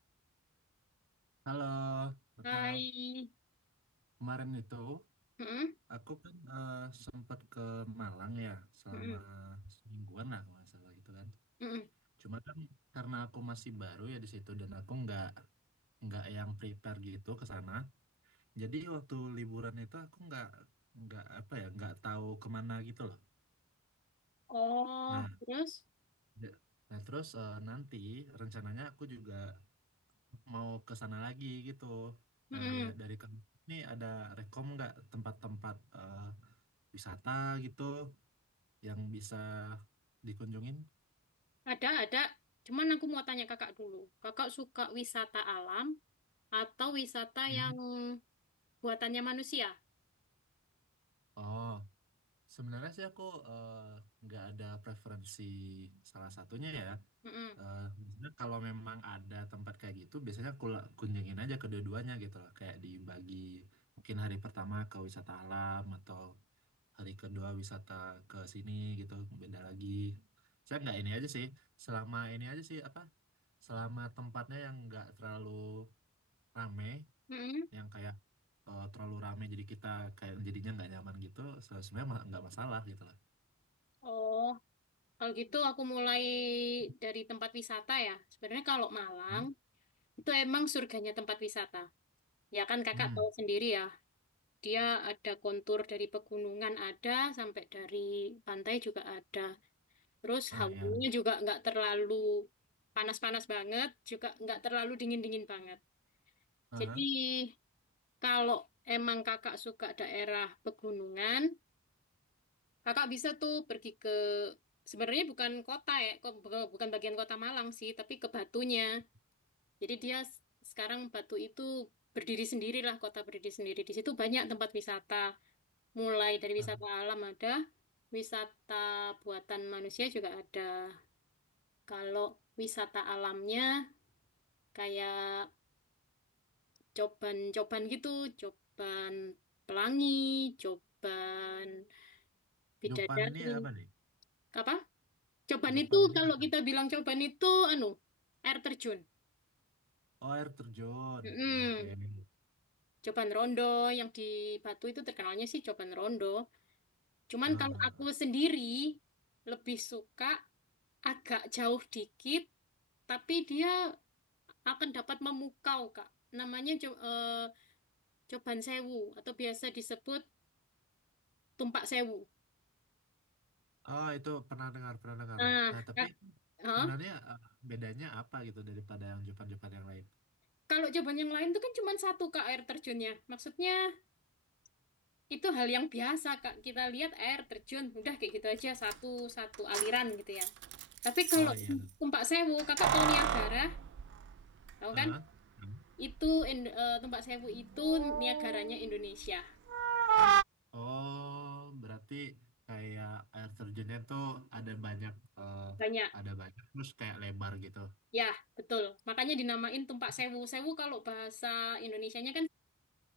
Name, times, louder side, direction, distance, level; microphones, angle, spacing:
voice 1, 1.5-2.9 4.2-5.1 5.9-11.4 12.2-15.5 16.0-17.9 18.6-20.7 20.9-23.2 25.1-25.4 26.4-26.6 26.9-29.6 30.3-32.2 32.5-33.4 33.7-36.5 36.9-38.2 38.8-39.9 40.2-40.9 47.5-47.8 51.4-51.9 52.5-57.1 57.6-63.7 64.0-66.4 66.9-70.2 70.7-73.1 73.6-75.9 76.5-77.1 77.7-78.2 78.7-83.2 89.3-89.5 92.9-93.3 100.5-101.0 106.7-107.1 126.6-126.8 142.8-143.9 145.7-146.3 150.2-152.3 157.5-158.1 173.8-176.3 176.8-180.1 191.3-191.9 194.9-195.3 195.6-195.8 200.7-202.4 202.7-205.8 206.1-207.9, right 2 dB, 90° right, 2.6 m, -43 dB
voice 2, 2.4-3.3 5.4-5.7 8.9-9.2 11.6-11.9 24.5-25.8 32.5-33.0 41.7-42.3 42.7-46.0 46.5-48.2 48.8-49.8 57.2-57.6 77.3-77.7 84.0-84.6 85.2-89.5 90.3-91.9 92.5-94.0 94.6-99.6 100.2-102.5 103.0-105.8 106.8-107.5 108.2-111.6 112.9-114.6 114.9-119.1 119.8-120.3 120.8-121.9 122.2-125.4 125.9-127.7 128.1-131.0 131.9-133.9 134.7-135.5 137.0-138.5 138.8-139.4 139.7-142.2 142.8-143.7 144.5-144.8 145.5-148.0 148.4-149.0 151.2-151.9 153.0-156.5 157.3-159.0 159.5-160.4 161.0-162.4 163.1-164.0 164.7-167.5 168.3-170.3 171.6-172.3 175.4-176.1 176.6-176.9 180.7-184.0 185.3-190.5 191.0-193.8 194.8-195.2 196.0-199.5 205.8-206.1 208.1-212.5, left 4 dB, 40° left, 2.3 m, -36 dB
Keys jangling, 188.6-188.7 188.9-189.0 189.5-191.7 192.6-194.7 195.1-195.2 196.0-196.6 196.9-199.4 199.7-200.4, right 10 dB, 55° right, 0.3 m, -32 dB
head